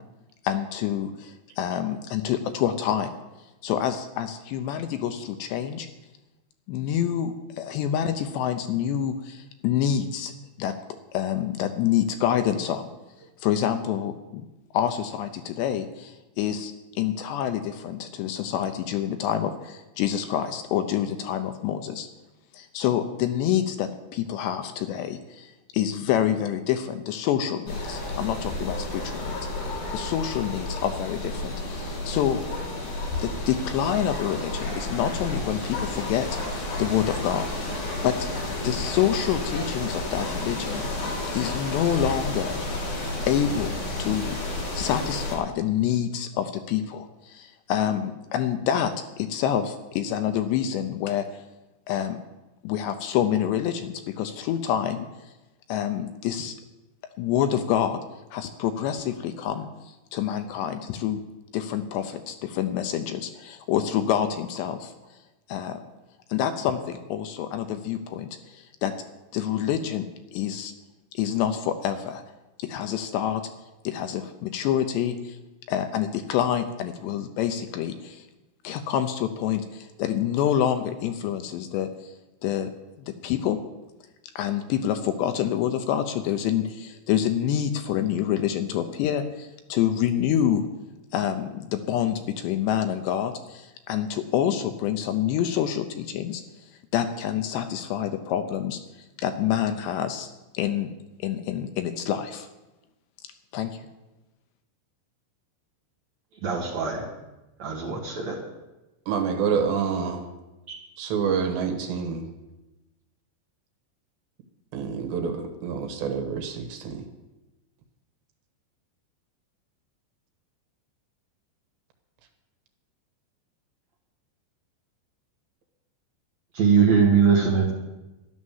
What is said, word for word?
and to um, and to to our time. So as as humanity goes through change, new uh, humanity finds new needs that um, that needs guidance on. For example, our society today is entirely different to the society during the time of Jesus Christ or during the time of Moses. So the needs that people have today is very, very different. The social needs, I'm not talking about spiritual needs, the social needs are very different. So the decline of a religion is not only when people forget the word of God, but the social teachings of that religion is no longer able to satisfy the needs of the people. Um, and that itself is another reason where um, we have so many religions, because through time, um, this word of God has progressively come to mankind through different prophets, different messengers, or through God himself. Uh, and that's something also, another viewpoint, that the religion is, is not forever. It has a start, it has a maturity uh, and a decline, and it will basically comes to a point that it no longer influences the, the, the people, and people have forgotten the word of God. So there's a, there's a need for a new religion to appear, to renew um, the bond between man and God, and to also bring some new social teachings that can satisfy the problems that man has in, in, in, in its life. Thank you. That was fire. I just want to say that. My man, go to um Surah nineteen and go to no start at verse sixteen. Can you hear me listening?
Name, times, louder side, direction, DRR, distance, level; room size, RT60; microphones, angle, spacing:
voice 1, 0.4-3.1 3.6-5.9 6.7-10.3 10.6-10.7 11.1-12.9 13.4-14.4 14.7-22.1 22.5-29.3 29.9-32.4 33.2-37.5 37.8-38.1 38.5-42.6 43.2-44.4 44.7-48.9 49.2-51.3 51.9-52.2 52.6-55.0 55.7-56.6 57.2-58.0 58.3-61.2 61.5-64.9 65.5-65.8 66.3-68.9 69.3-70.1 70.3-70.7 71.1-72.2 72.6-73.4 73.8-75.4 75.7-78.3 78.6-82.1 82.4-82.7 83.0-83.6 84.4-90.6 91.1-96.4 96.9-98.8 99.2-100.9 101.2-102.5 103.5-103.7, left 10 dB, 80° left, 8 dB, 2.8 m, -27 dB
sound 1, 27.7-45.4, left 2 dB, 45° left, 4.0 m, -31 dB
voice 2, 106.4-107.0 107.6-108.4 110.7-110.8 126.5-127.7, right 6 dB, 50° right, -1 dB, 2.2 m, -21 dB
voice 3, 109.1-110.2 111.0-112.3 114.7-117.1, right 6 dB, 70° right, 5 dB, 3.5 m, -27 dB
12.5 x 11.0 x 7.3 m, 1.0 s
omnidirectional pair, 5.4 m